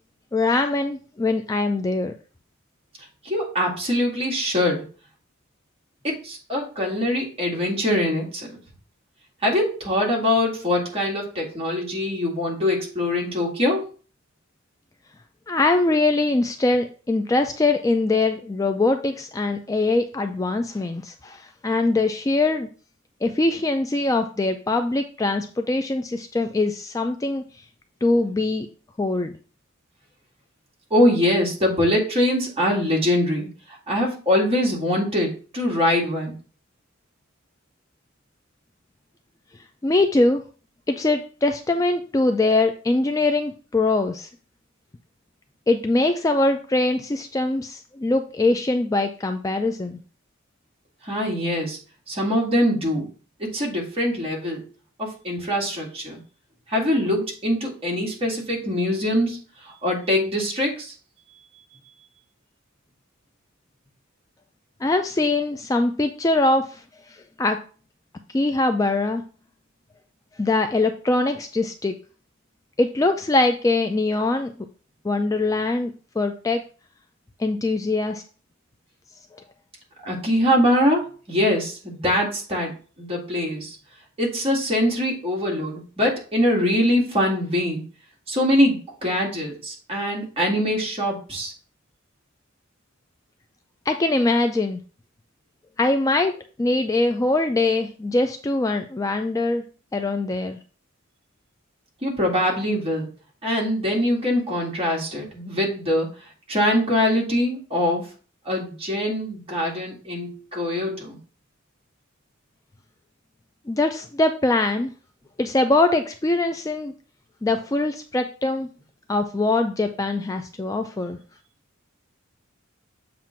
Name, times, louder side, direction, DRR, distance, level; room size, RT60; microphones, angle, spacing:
voice 1, 0.3-2.1 15.5-22.7 23.2-27.4 28.0-28.7 29.0-29.3 39.8-40.4 40.9-44.3 45.7-50.0 64.8-66.8 67.1-67.6 68.3-69.2 70.4-71.9 72.8-74.5 75.0-75.9 76.2-76.6 77.4-78.2 93.9-94.8 95.8-99.6 99.9-100.6 113.7-114.9 115.4-116.9 117.4-118.7 119.1-121.2, left 2 dB, 15° left, 6 dB, 0.3 m, -22 dB
voice 2, 3.2-4.8 6.0-8.6 9.4-13.9 30.9-33.5 33.9-36.3 51.0-51.8 52.1-53.1 53.4-54.6 55.0-56.2 56.7-59.4 59.7-60.9 80.0-82.7 83.0-83.8 84.2-87.8 88.3-91.5 102.0-103.1 103.4-106.1 106.5-108.1 108.5-111.2, left 1 dB, 30° right, -2 dB, 2.0 m, -23 dB
7.3 x 2.5 x 5.7 m, 0.38 s
head